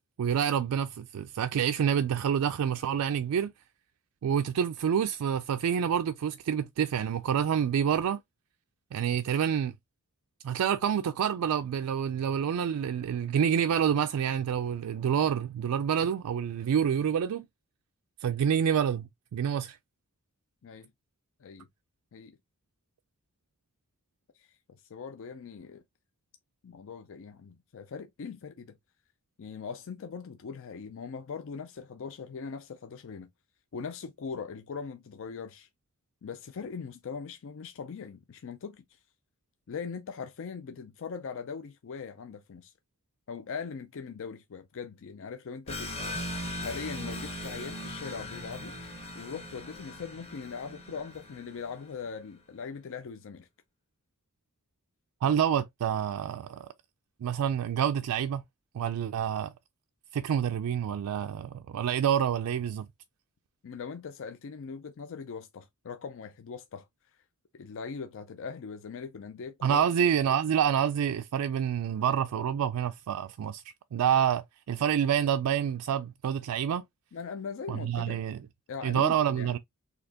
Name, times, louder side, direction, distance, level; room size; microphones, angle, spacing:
voice 1, 0.2-3.5 4.2-8.2 8.9-9.7 10.4-17.5 18.2-19.8 55.2-56.7 57.2-58.4 58.7-59.5 60.1-62.9 69.6-73.6 73.9-76.8 77.7-78.4 78.8-79.6, right 8 dB, 80° right, 0.3 m, -27 dB
voice 2, 24.9-25.8 26.6-28.8 29.4-33.3 33.7-35.7 36.2-38.8 39.7-42.7 43.3-48.7 49.1-53.5 63.6-66.8 67.5-69.8 77.1-78.2 78.7-79.5, left 5 dB, 60° left, 0.4 m, -40 dB
sound 1, 45.7-51.9, left 1 dB, 30° left, 1.1 m, -39 dB
4.2 x 2.8 x 2.8 m
head